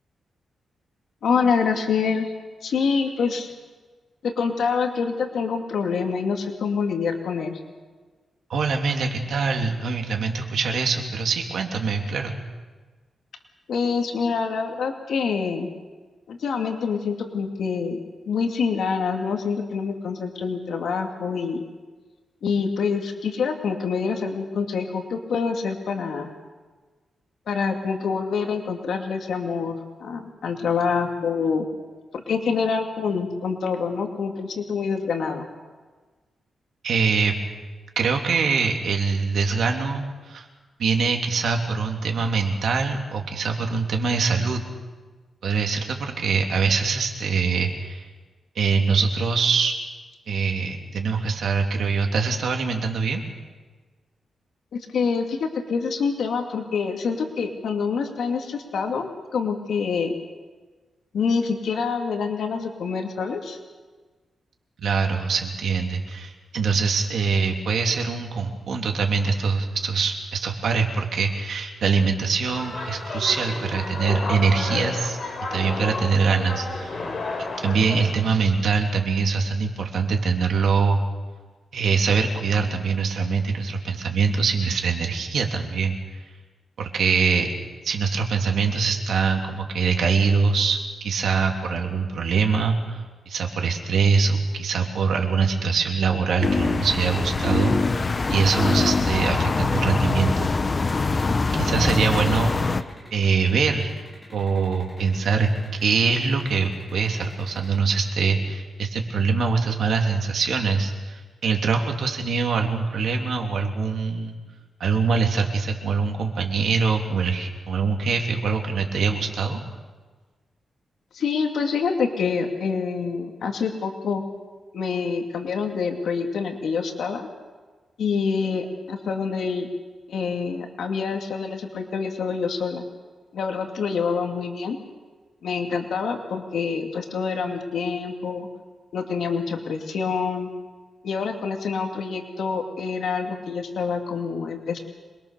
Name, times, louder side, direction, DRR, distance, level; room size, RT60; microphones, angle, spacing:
voice 1, 1.2-2.3 2.6-3.5 4.2-7.6 13.7-15.7 16.3-18.0 18.3-21.6 22.4-26.3 27.5-29.8 30.0-31.7 32.1-35.4 54.7-60.1 61.1-63.6 121.1-124.2 124.7-127.3 128.0-129.7 130.1-132.8 133.3-134.8 135.4-138.5 138.9-140.5 141.0-144.8, left 5 dB, 75° left, 4 dB, 2.4 m, -26 dB
voice 2, 8.5-12.4 36.8-37.4 37.9-40.5 40.8-44.6 45.4-48.0 48.5-49.7 50.3-53.2 64.8-75.2 75.5-77.0 77.6-81.0 81.7-86.0 86.8-87.5 87.8-93.0 93.3-100.5 101.5-102.8 103.1-103.9 104.3-105.5 105.8-114.3 114.8-119.6, right 5 dB, 70° right, 2 dB, 3.1 m, -23 dB
sound 1, 72.4-78.3, left 3 dB, 45° left, 4.5 m, -31 dB
sound 2, 96.4-102.8, left 3 dB, 30° left, 0.9 m, -23 dB
sound 3, 102.5-107.8, left 1 dB, 10° left, 5.2 m, -47 dB
26.0 x 22.0 x 6.8 m, 1.4 s
wide cardioid pair, 150°, 0 cm